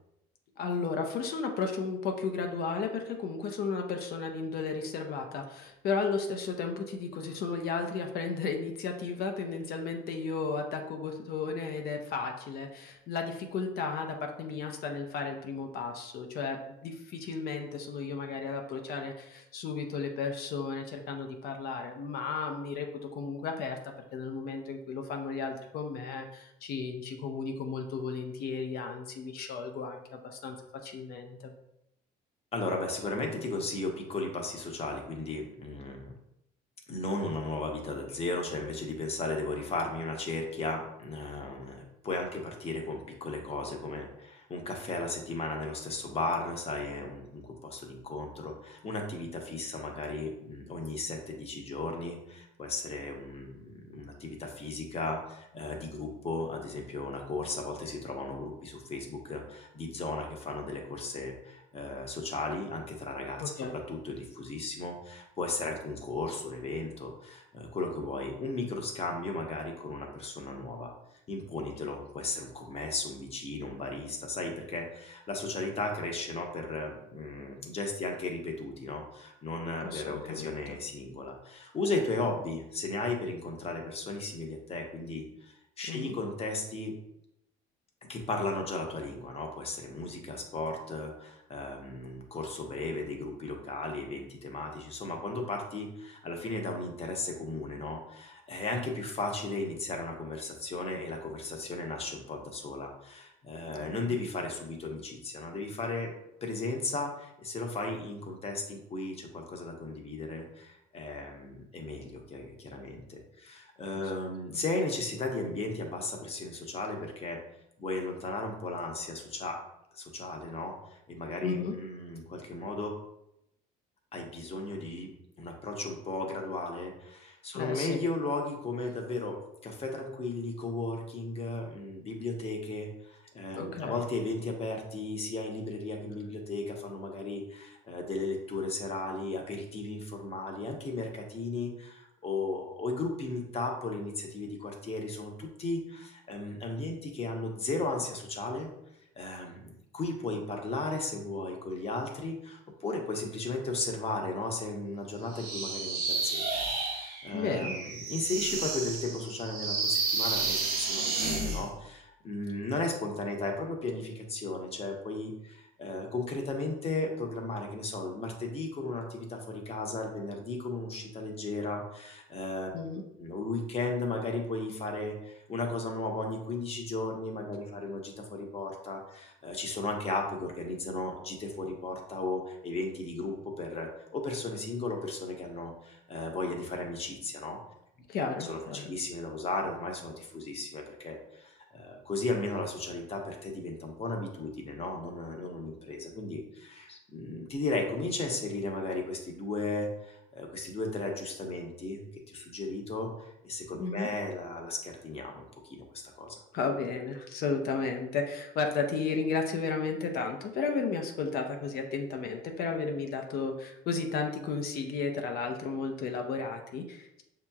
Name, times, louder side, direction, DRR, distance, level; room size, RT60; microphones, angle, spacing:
voice 1, 0.6-30.6 30.8-31.5 63.4-63.7 79.8-80.8 85.9-86.1 103.8-104.2 114.5-114.6 121.4-121.7 127.5-128.0 133.5-134.0 157.3-157.7 172.7-173.0 188.1-188.9 203.8-204.1 206.5-217.2, left 5 dB, 65° left, 4 dB, 0.6 m, -34 dB
voice 2, 32.5-36.1 36.9-70.9 71.3-86.9 88.1-106.1 106.4-117.4 117.8-119.6 119.9-122.9 124.1-125.1 125.4-148.7 149.2-156.5 156.8-172.7 173.2-187.6 188.5-206.4, left 2 dB, 35° left, 2 dB, 0.8 m, -35 dB
sound 1, 155.3-161.7, right 3 dB, 60° right, 0.9 m, -31 dB
6.0 x 2.9 x 2.3 m, 0.83 s
cardioid pair, 110°, 17 cm